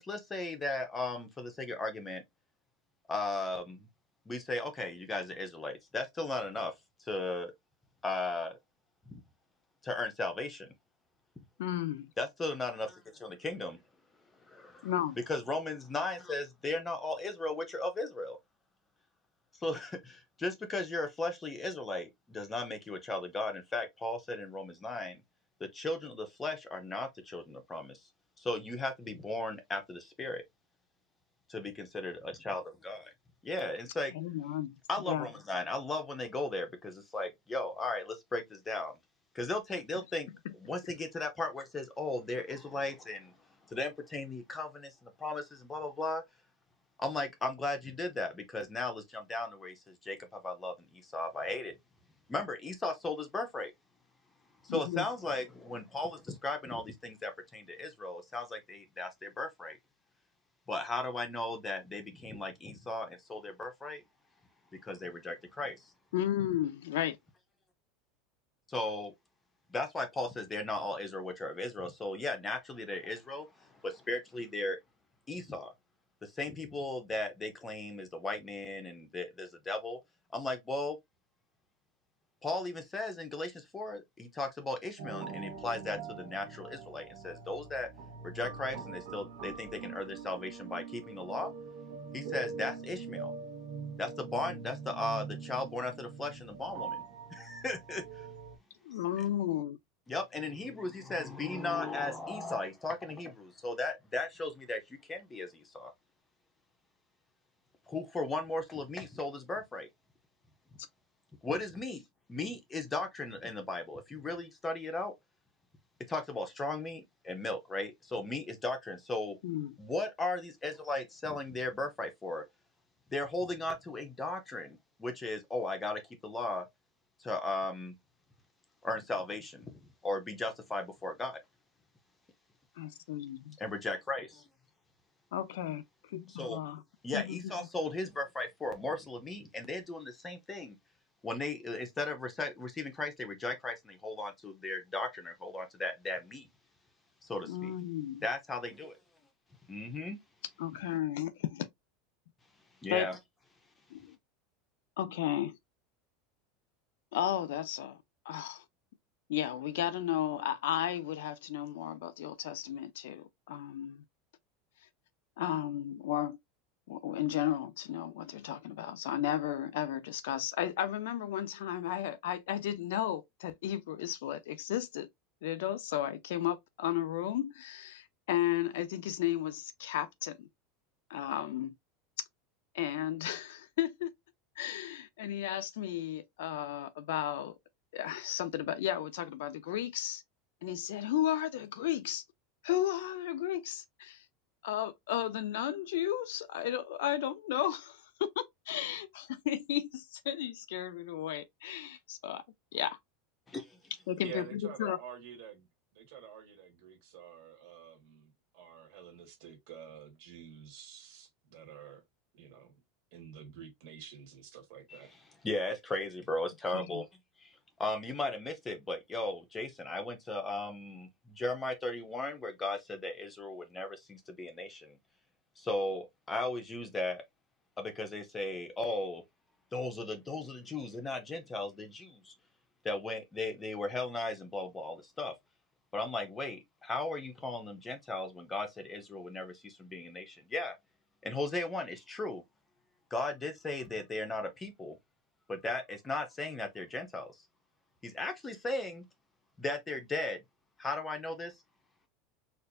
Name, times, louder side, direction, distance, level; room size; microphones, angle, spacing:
voice 1, 0.0-2.2 3.1-3.9 4.3-6.7 7.0-7.5 8.0-8.6 9.1-9.2 9.8-10.7 12.2-13.8 14.5-14.9 15.3-18.4 19.6-25.2 25.6-28.0 28.4-30.4 31.5-33.1 33.4-34.1 34.9-38.9 39.3-40.3 40.6-43.3 43.7-46.2 47.0-51.8 52.3-53.7 54.6-59.8 60.7-64.0 64.8-65.9 68.7-69.1 69.7-74.8 75.3-75.7 76.2-80.0 80.3-81.0 82.4-87.9 88.2-91.5 92.1-93.3 94.0-97.0 97.3-98.3 100.1-104.8 105.1-105.9 107.9-109.9 111.4-112.0 112.3-115.1 116.1-119.4 119.8-122.4 123.1-126.6 127.2-127.9 128.8-129.7 130.0-131.4 133.6-134.4 136.3-136.6 137.0-140.8 141.2-146.5 147.3-147.7 148.2-149.0 149.7-150.2 152.8-153.2 203.5-203.7 214.9-215.0 215.4-217.0 217.4-217.5 217.8-224.9 225.6-227.2 227.8-229.2 229.7-232.3 232.8-235.3 235.9-240.7 241.2-242.4 243.1-245.0 245.5-247.4 248.0-249.1 249.6-250.4 250.8-251.5, left 2 dB, 10° left, 0.6 m, -36 dB
voice 2, 11.6-12.1 14.8-15.2 34.1-34.8 35.1-35.3 40.4-40.5 54.7-55.1 66.1-67.2 98.8-99.8 119.4-119.8 132.8-133.6 135.3-135.8 136.1-136.8 137.1-137.7 147.4-148.2 150.6-151.7 152.9-153.1 153.9-154.2 155.0-155.6 157.1-158.0 158.3-158.6 159.3-164.0 165.4-166.4 166.9-175.1 175.4-180.5 181.1-181.7 182.7-184.1 184.6-187.5 187.9-190.2 190.6-192.2 192.6-194.2 194.6-202.4 202.7-203.0 204.1-205.0 216.7-217.0, left 12 dB, 90° left, 0.5 m, -34 dB
sound 1, 85.0-98.6, right 5 dB, 70° right, 1.2 m, -43 dB
voice 3, 204.2-205.7 205.9-212.0 212.3-212.7 213.1-215.1, right 9 dB, 50° right, 1.5 m, -49 dB
4.3 x 2.5 x 2.5 m
supercardioid pair, 180°, 0 cm